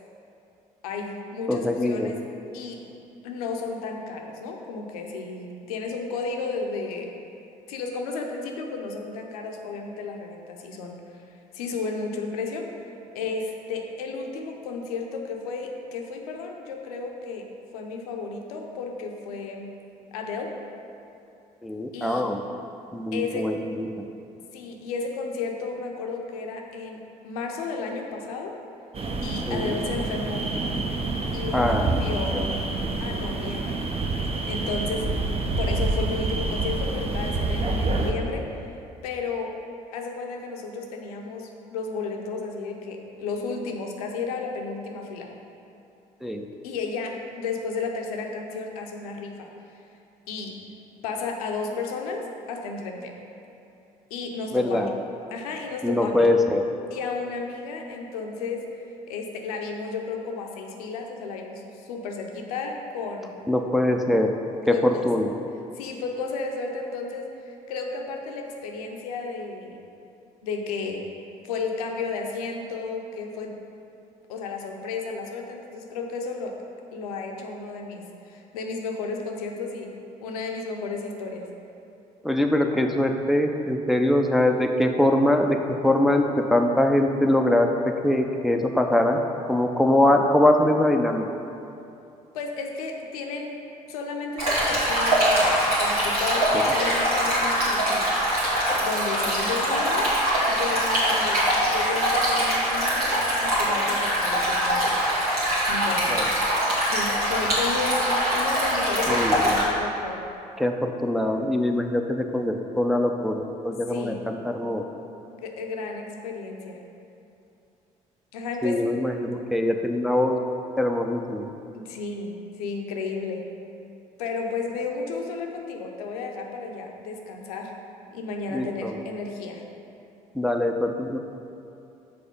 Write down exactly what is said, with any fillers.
hay muchas Conseguible. opciones y no son tan caros, ¿no? Como que si tienes un código desde, si los compras al principio, pues no son tan caros. Obviamente las reventas sí son, sí suben mucho el precio. Este, el último concierto que fue, que fui, perdón, yo creo que fue mi favorito porque fue Adele. Sí. Y Oh, muy buena. ese, sí, y ese concierto me acuerdo que era en marzo del año pasado y Adele se enfermó y luego Ah, murió a noviembre. Entonces, por eso fue mi último concierto, porque acaba de ser en, en noviembre. Pero hace cuenta que nosotros teníamos los boletos así de que los últimos, casi era la penúltima fila. sí. Y ella, después de la tercera canción, hace una rifa y pasa a dos personas hasta enfrente. Y nos tocó a ¿Verdad? mí. Ajá, y nos tocó a No puede mí ser. y a una amiga. Entonces, este, la vimos yo creo como a seis filas, o sea, la vimos súper cerquita con, No puede ser. Qué fue cosa, fortuna. sí, fue cosa de suerte. Entonces, creo que aparte la experiencia de, de que fue el cambio de asiento, que fue, o sea, la sorpresa, la suerte, entonces creo que eso lo, lo ha hecho uno de mis, de mis mejores conciertos y una de mis mejores historias. Oye, pero qué suerte, en serio, o sea, ¿de qué forma, de qué forma entre tanta gente lograste que, que eso pasara? ¿Cómo, cómo, va- cómo hacen esa dinámica? Pues es que tienen solamente una estación de computadora, Sí. tienen una máquina física donde si ellos ganan, llegan a la boleta. Ellos entran a la máquina física y se van a comprar el concierto. Entonces, Wow. sí, fue, fue una, una de las mejores Muy bien. experiencias, yo creo. Qué afortunado. Y me imagino que ese concierto fue una locura, porque esa mujer canta Sí, hermoso. g- gran experiencia. Ajá, Sí, pues yo me imagino que ella tiene una voz hermosísima. sí, sí, increíble. Pero pues me dio mucho gusto hablar contigo. Te voy a dejar para ya descansar y mañana tener Listo. energía. Dale, de pronto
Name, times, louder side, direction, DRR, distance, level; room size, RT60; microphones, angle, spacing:
voice 1, 0.8-2.2 2.5-2.8 3.2-7.1 7.7-11.2 11.5-12.7 13.1-19.7 20.1-20.5 21.9-22.3 23.1-23.6 24.5-28.5 29.2-30.5 31.3-32.4 33.0-33.9 34.4-35.1 35.6-38.6 39.0-39.6 39.9-45.3 46.6-49.5 50.3-50.6 51.0-53.2 54.1-55.0 55.3-56.3 56.9-58.7 59.1-63.4 64.7-65.1 65.7-69.8 70.4-71.1 71.4-73.5 74.3-76.6 76.9-81.5 92.3-93.6 93.9-95.5 95.8-98.2 98.8-100.1 100.4-105.1 105.7-106.4 106.9-110.3 113.9-114.3 115.3-116.8 118.3-118.8 121.7-123.4 124.2-127.7 128.1-129.6, left 4 dB, 75° left, 2 dB, 0.7 m, -33 dB
voice 2, 1.5-2.1 21.6-22.4 22.9-24.1 29.5-29.8 31.5-32.6 46.2-46.5 54.5-54.9 55.8-56.6 63.5-64.4 64.7-65.3 82.2-89.2 89.5-91.3 96.5-96.7 106.1-106.3 109.1-109.6 110.6-114.8 118.6-120.4 120.8-121.5 128.5-128.9 130.3-131.2, left 1 dB, ahead, 3 dB, 0.5 m, -23 dB
sound 1, 28.9-38.1, right 3 dB, 30° right, 0.7 m, -27 dB
Stream, 94.4-109.6, equal, 85° right, 1.5 m, -23 dB
6.8 x 4.2 x 5.2 m, 2.7 s
figure-of-eight pair, 50°, 19 cm